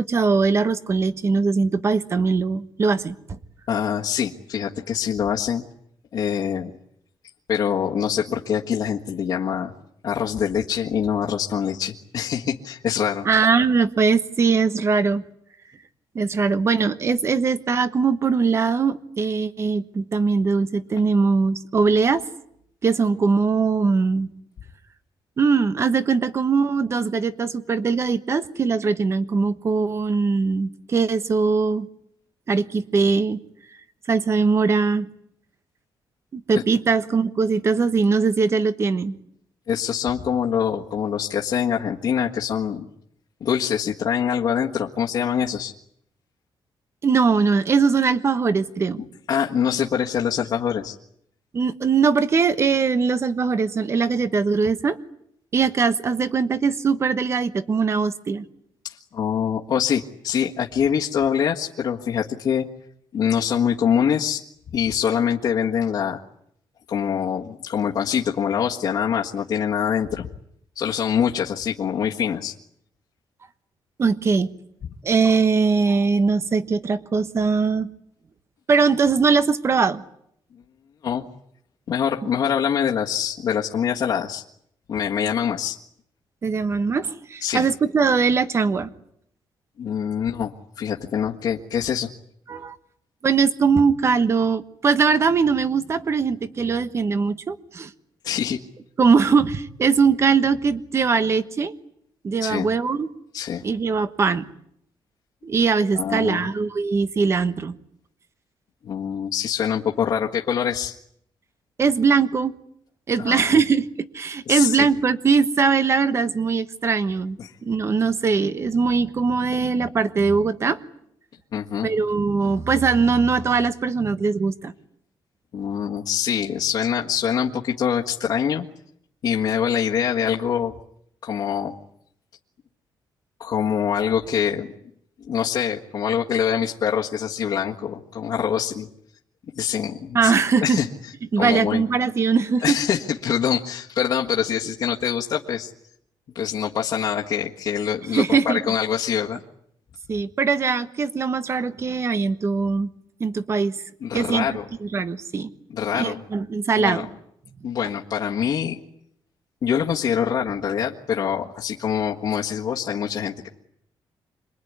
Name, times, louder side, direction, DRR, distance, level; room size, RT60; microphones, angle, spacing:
voice 1, 0.0-3.2 13.2-15.2 16.1-22.2 22.8-24.3 25.4-31.9 32.5-33.4 34.1-35.1 36.3-39.2 47.0-49.0 51.5-55.0 55.5-58.4 74.0-74.5 75.0-77.9 78.7-80.0 86.4-88.9 92.5-92.7 93.2-97.9 99.0-101.7 102.2-103.1 103.6-104.5 105.4-107.7 111.8-112.5 113.1-113.9 114.1-120.8 121.8-124.7 140.1-140.8 141.3-142.6 148.1-148.6 150.1-152.9 153.2-153.8 154.1-155.5 155.9-157.1, right 5 dB, 30° right, 12 dB, 1.2 m, -21 dB
voice 2, 3.7-5.6 6.1-6.7 7.5-9.7 10.0-13.3 36.5-36.6 39.7-42.9 43.4-45.7 49.3-51.0 58.8-62.7 63.1-64.4 64.7-66.2 66.9-70.3 70.7-72.5 81.0-81.3 81.9-84.4 84.9-85.8 87.4-87.7 89.8-92.1 98.2-98.6 102.4-102.7 103.3-103.7 105.9-106.5 108.8-111.0 113.2-113.6 114.5-114.9 117.4-117.5 121.5-121.9 125.5-128.7 129.2-130.7 131.2-131.7 133.4-134.7 135.3-138.9 139.5-140.3 140.6-140.9 141.4-141.8 142.6-145.7 146.3-149.4 154.0-154.6 155.7-156.2 156.7-157.1 157.6-158.8 159.6-163.5, left 8 dB, 50° left, -3 dB, 1.7 m, -24 dB
26.5 x 22.5 x 9.6 m, 0.72 s
cardioid pair, 165°, 9 cm